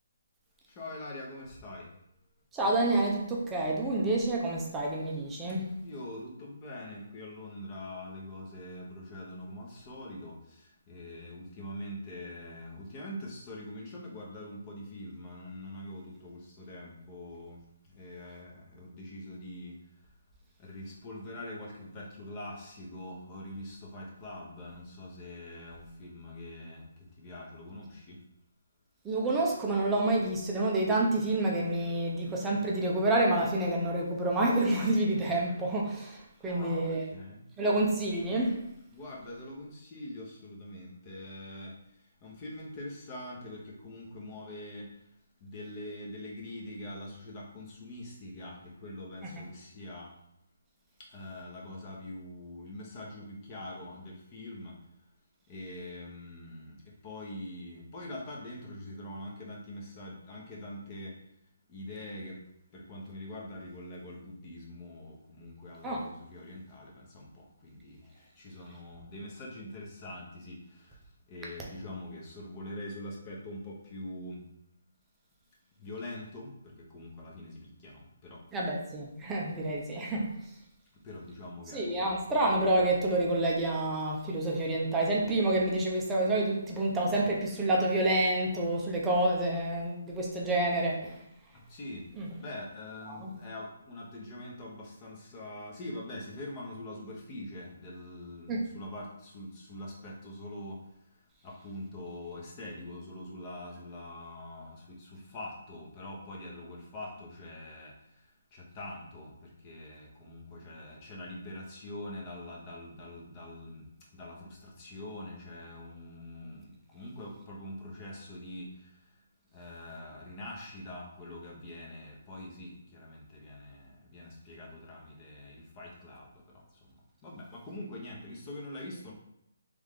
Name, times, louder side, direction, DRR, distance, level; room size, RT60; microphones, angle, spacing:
voice 1, 0.8-1.9 5.8-10.3 10.9-17.6 17.9-19.7 20.6-26.9 27.2-28.2 36.5-37.4 38.9-41.7 42.2-44.9 45.4-50.1 51.1-54.7 55.5-56.7 57.0-61.1 61.7-62.4 62.7-67.3 67.6-68.0 68.4-70.6 71.3-74.4 75.8-78.4 79.5-79.7 81.0-82.3 91.7-92.0 92.4-100.8 101.4-107.9 108.5-109.3 109.6-113.8 114.2-118.7 119.5-126.3 127.2-129.1, left 1 dB, 25° left, -3 dB, 1.1 m, -43 dB
voice 2, 2.5-5.8 29.0-37.0 37.6-38.7 49.2-49.3 65.8-66.1 78.5-80.4 81.7-91.2 92.2-92.3 93.1-93.3 98.5-98.6, right 2 dB, 10° right, -3 dB, 0.7 m, -28 dB
3.5 x 3.3 x 3.7 m, 0.78 s
hypercardioid pair, 160°, 0 cm